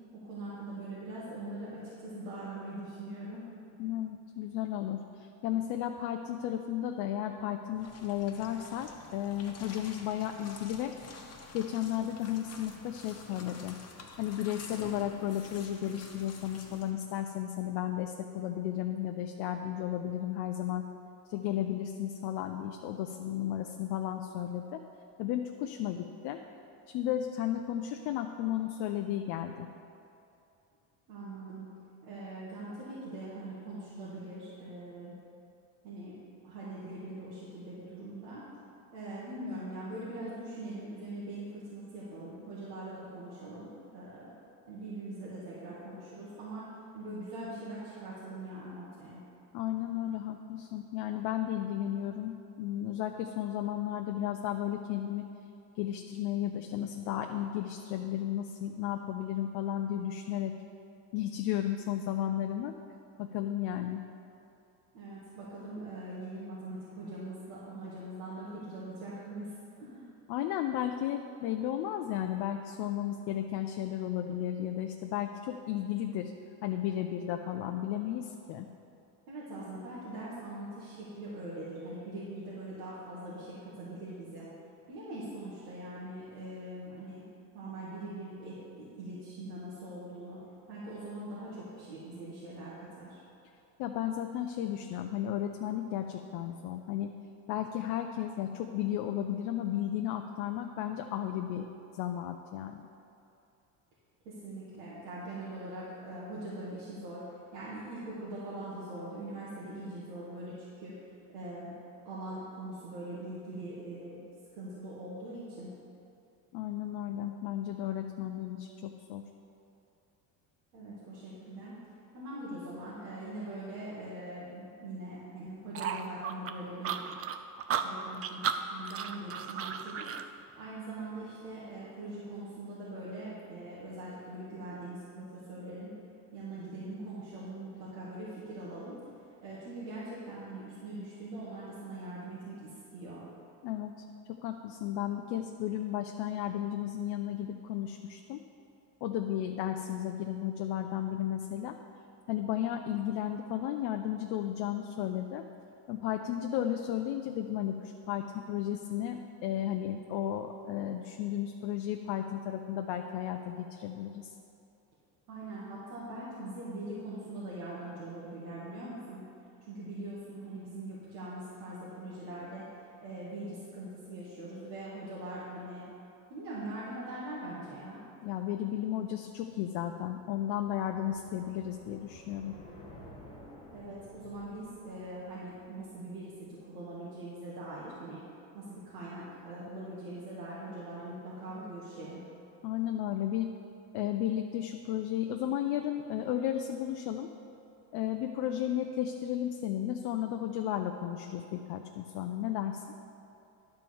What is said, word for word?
O konu hakkında böyle biraz onları açıkçası dağıtmayı düşünüyorum. Evet, güzel olur. Ya mesela Python tarafında da eğer Python'la yazarsak e, hocamız bayağı ilgili ve geçenlerde de hani sınıfta şey söyledi. Hani bireysel olarak böyle proje geliştiriyorsanız falan isterseniz hani ben destek olabilirim ya da işte yardımcı olabilirim her zaman işte gelebilirsiniz falan diye işte odasının numarasını falan söyledi. Ya benim çok hoşuma gitti. Şimdi seninle konuşurken aklıma onun söylediği geldi. Anladım. Ee, yani tabii ki de hani konuşulabilir, e, hani halledilebilir o şekilde bir durumda. Ee, bilmiyorum yani böyle biraz düşünelim, üzerine bir beyin fırtınası yapalım, hocalarla da konuşalım. Ee, hani birbirimizle de tekrar konuşuruz ama hani böyle güzel bir şeyler çıkartalım yani ortaya. Aynen öyle, haklısın. Yani ben de ilgileniyorum. Hmm, Özellikle son zamanlarda biraz daha böyle kendimi geliştirmeye ya da işte nasıl daha iyi geliştirebilirim, nasıl ne yapabilirim falan diye düşünerek geçiriyorum son zamanlarımı. Bakalım yani. Evet, bakalım e, yeni matematik hocamızla, o hocamızdan da fikir alacak mıyız? Aynen, belki belli olmaz yani. Belki sormamız gereken şeyler olabilir ya da işte belki çok ilgilidir. Hani birebir de falan bilemeyiz ki. Evet aslında belki ders anlatış şekli öyledir. Hani birebir de böyle daha fazla bir şey katabilir bize. Bilemeyiz sonuçta yani e, hani normal birebir bir e- iletişimde nasıl olduğunu. Belki o zaman daha çok bir şey bize bir şeyler katar. Ya ben zaten şey düşünüyorum, hani öğretmenlik gerçekten zor. Hani belki herkes ya çok biliyor olabilir ama bildiğini aktarmak bence ayrı bir zanaat yani. Kesinlikle. Yani genel olarak e, hocaların işi zor. Yani ilkokulda falan da zordu. Üniversitede iyice zor. Böyle çünkü e, alan konusu böyle ilgili e, sıkıntılı olduğu için. Aynen öyle. Bence de öğretmenlerin işi çok zor. Evet o şekilde. Tamamdır o zaman. E, yine böyle e, yine hani hocalar hakkında böyle bir şey konuşuruz. Zaman geçti, geçiririz. Aynı zamanda işte e, proje konusunda da böyle e, özellikle böyle güvendiğimiz profesörlerin yanına gidelim, konuşalım, mutlaka böyle fikir alalım. E, çünkü gerçekten hani üstüne düştüğünde onlar da sana yardım etmek istiyor. Evet, çok haklısın. Ben bir kez bölüm başkan yardımcımızın yanına gidip konuşmuştum. O da bir dersimize giren hocalardan biri mesela. Hani bayağı ilgilendi falan, yardımcı da olacağını söyledi. Ben Python'cı da öyle söyleyince dedim hani şu Python projesini e, hani o e, düşündüğümüz projeyi Python tarafında belki hayata geçirebiliriz. Aynen, hatta belki bize veri konusunda da yardımcı olabilirler biliyor musun? Çünkü biliyorsun hani bizim yapacağımız tarzda projelerde e, veri sıkıntısı yaşıyoruz ve hocalar hani bilmiyorum yardım ederler bence ya. Ya veri bilimi hocası çok iyi zaten. Ondan da yardım isteyebiliriz diye düşünüyorum. Evet, o zaman biz e, hani nasıl bir veri seti kullanabileceğimize dair hani nasıl bir kaynak e, bulabileceğimize dair hocalarla mutlaka görüşelim. Aynen öyle. Bir e, birlikte şu projeyi, o zaman yarın e, öğle arası buluşalım. E, bir projeyi netleştirelim seninle. Sonra da hocalarla konuşuruz birkaç gün sonra. Ne dersin?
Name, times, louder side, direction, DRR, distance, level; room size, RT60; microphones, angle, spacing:
voice 1, 0.2-3.5 3.7-3.8 31.1-31.7 32.0-35.1 35.8-36.1 36.4-38.4 38.9-44.3 44.7-46.6 46.9-49.2 64.9-69.5 69.8-70.1 79.3-84.5 84.9-87.2 87.5-90.4 90.7-93.2 104.3-107.2 107.5-110.9 111.3-111.7 112.1-114.2 114.5-115.7 120.7-121.8 122.1-127.0 127.7-128.4 128.7-135.9 136.3-139.0 139.4-143.2 165.3-169.2 169.7-172.7 173.0-175.8 176.3-178.0 183.7-188.2 188.5-192.2, right 1 dB, 85° right, -8 dB, 2.1 m, -42 dB
voice 2, 3.8-10.9 11.5-13.7 14.2-20.8 21.3-24.8 25.2-26.4 26.9-29.7 49.5-55.2 55.8-60.5 61.1-62.7 63.2-64.0 70.3-76.3 76.6-78.7 93.8-97.1 97.5-101.7 101.9-102.8 116.5-119.2 143.6-143.9 144.3-148.4 149.0-151.7 152.3-155.4 155.9-157.8 158.1-164.3 178.2-182.5 192.6-193.6 193.9-197.3 197.9-202.8, left 11 dB, 65° left, 4 dB, 0.6 m, -34 dB
sound 1, 7.8-16.9, left 4 dB, 35° left, 1.1 m, -50 dB
sound 2, 125.7-130.3, right 8 dB, 35° right, 0.5 m, -34 dB
sound 3, 179.3-186.5, equal, 10° left, 1.6 m, -54 dB
10.0 x 4.5 x 7.1 m, 2.7 s
supercardioid pair, 110°, 44 cm